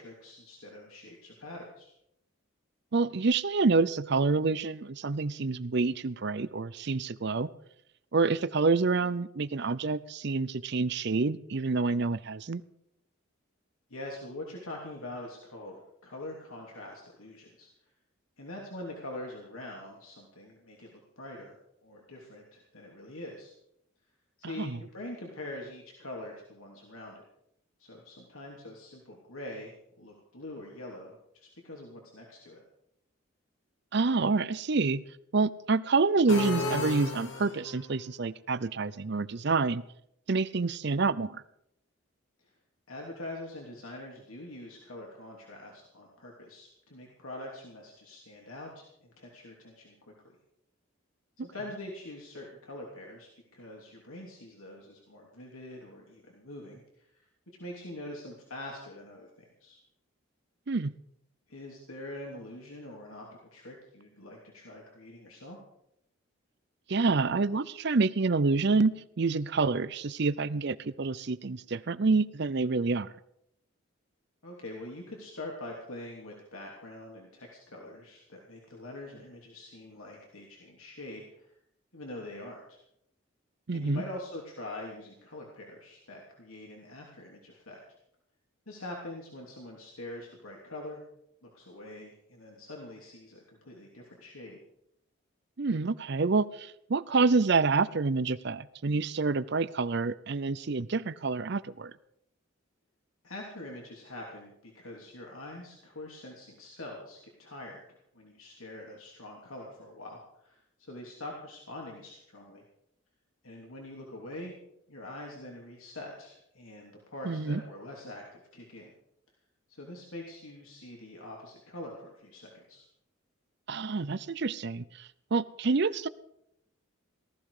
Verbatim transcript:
metrics instead of shapes or patterns? Well, usually I notice a color illusion when something seems way too bright or seems to glow, or if the colors around make an object seem to change shade even though I know it hasn't. Yeah, so what you're talking about is called color contrast illusions. And that's when the colors around something make it look brighter or different than it really is. See, your Oh, brain compares each color to the ones around it. So sometimes a simple gray will look blue or yellow just because of what's next to it. oh, all right, I see. Well, are color illusions ever used on purpose in places like advertising or design to make things stand out more? Advertisers and designers do use color contrast on purpose to make products or messages stand out and catch your attention quickly. Sometimes Okay. they choose certain color pairs because your brain sees those as more vivid or even moving, which makes you notice them faster than other things. Hmm. Is there an illusion or an optical trick you'd like to try creating yourself? Yeah, I'd love to try making an illusion using colors to see if I can get people to see things differently than they really are. Okay, well, you could start by playing with background and text colors that make the letters or images seem like they change shape, even though they aren't. And you might Hmm. also try using color pairs that create an after image effect. This happens when someone stares at a bright color, looks away, and then suddenly sees a completely different shade. Hmm, okay. Well, what causes that after image effect when you stare at a bright color and then see a different color afterward? After images happen because your eye's color sensing cells get tired when you stare at a strong color for a while, so they stop responding as strongly. And when you look away, your eyes then reset and the parts that Hmm. were less active kick in. So this makes you see the opposite color for a few seconds. Oh, that's interesting. Well, can you explain?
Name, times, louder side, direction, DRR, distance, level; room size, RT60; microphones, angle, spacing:
voice 1, 0.0-1.9 13.9-17.7 18.4-21.5 21.8-23.5 24.4-27.2 27.8-32.6 42.9-50.3 51.4-57.3 57.6-59.8 61.5-65.6 74.4-81.5 81.9-82.8 83.7-87.8 88.7-91.0 91.4-94.6 103.2-112.6 113.4-114.5 114.9-118.9 119.7-122.8, left 1 dB, 85° left, -1 dB, 3.0 m, -44 dB
voice 2, 2.9-7.5 8.1-12.6 24.6-24.8 33.9-35.0 35.3-39.8 40.3-41.4 60.7-60.9 66.9-73.1 83.7-84.0 95.6-101.9 117.2-117.6 123.7-126.1, right 4 dB, 55° right, 17 dB, 0.6 m, -27 dB
sound 1, 36.3-37.9, left 3 dB, 60° left, 2.5 m, -33 dB
18.5 x 14.0 x 4.9 m, 0.75 s
head